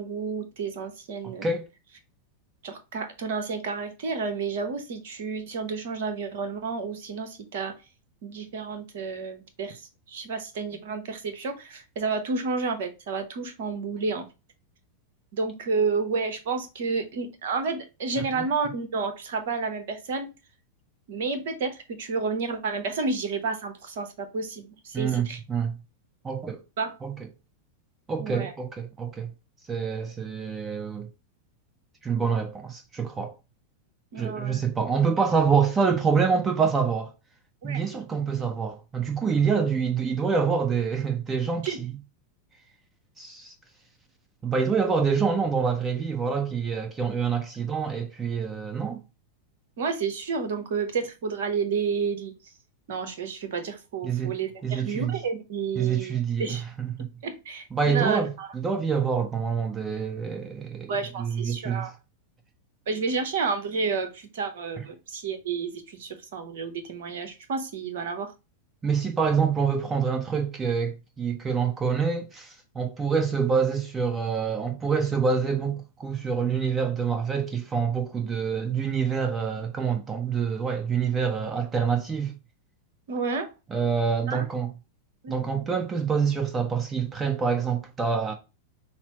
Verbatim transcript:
ou tes anciennes, euh, Ok. genre ca- ton ancien caractère, euh, mais j'avoue, si tu, si on te change d'environnement ou sinon si tu as différentes, euh, pers- je sais pas si tu une différente perception, ça va tout changer en fait, ça va tout chambouler en fait. Donc, euh, ouais, je pense que, en fait, Mhm. généralement, non, tu seras pas la même personne. Mais peut-être que tu veux revenir vers la même personne, mais je dirais pas à cent pour cent, c'est pas possible. C'est c'est Mhm. très Mhm. Ok. bas. Ok. Ok. Ouais. Ok. Ok. C'est, c'est, euh, c'est une bonne réponse, je crois. Je, je Ouais. sais pas. On peut pas savoir. Ça, le problème, on peut pas savoir. Bien Ouais. sûr qu'on peut savoir. Du coup, il y a du, il il doit y avoir des, des gens qui. Bah, il doit y avoir des gens, non, dans la vraie vie, voilà, qui, euh, qui ont eu un accident et puis, euh, non, Ouais, c'est sûr. Donc euh, peut-être faudra les, les... les- Non, je vais, je vais pas dire faut, les, faut é- les les études, interviewer. les Mais... étudier. Bah, ils Non, doivent, ils doivent y avoir normalement ouais, des, je pense que c'est des sûr, études. hein. Ouais, je vais chercher un vrai euh, plus tard euh, s'il y a des études sur ça en vrai ou des témoignages. Je pense qu'il va en avoir. Mais si par exemple on veut prendre un truc euh, qui, que l'on connaît, on pourrait se baser sur, euh, on pourrait se baser beaucoup sur l'univers de Marvel qui font beaucoup de d'univers, euh, comment on dit, de, ouais, d'univers euh, alternatifs. Ouais. Euh, donc on, donc on peut un peu se baser sur ça parce qu'ils prennent par exemple ta,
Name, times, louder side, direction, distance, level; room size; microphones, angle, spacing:
voice 1, 0.0-1.5 2.6-7.7 8.2-9.8 10.1-14.2 15.3-20.3 21.1-25.4 26.8-26.9 28.2-28.5 34.1-34.6 37.6-37.9 41.6-41.8 49.8-52.3 52.9-56.6 57.2-58.5 60.9-61.9 62.9-68.3 83.1-83.5 84.3-84.4 85.2-85.5, right 4 dB, 55° right, 0.9 m, -30 dB
voice 2, 1.2-1.6 18.4-18.5 24.9-25.7 26.2-26.6 27.0-27.3 28.1-29.3 29.7-31.1 32.0-33.3 34.2-37.1 37.6-42.0 43.2-43.5 44.4-49.0 54.0-54.4 54.6-55.2 55.8-57.1 57.7-60.9 61.2-61.9 64.8-64.9 68.8-82.3 83.7-84.7 85.3-88.3, right 6 dB, 20° right, 0.8 m, -26 dB
5.8 x 2.0 x 4.3 m
figure-of-eight pair, 90°, 0 cm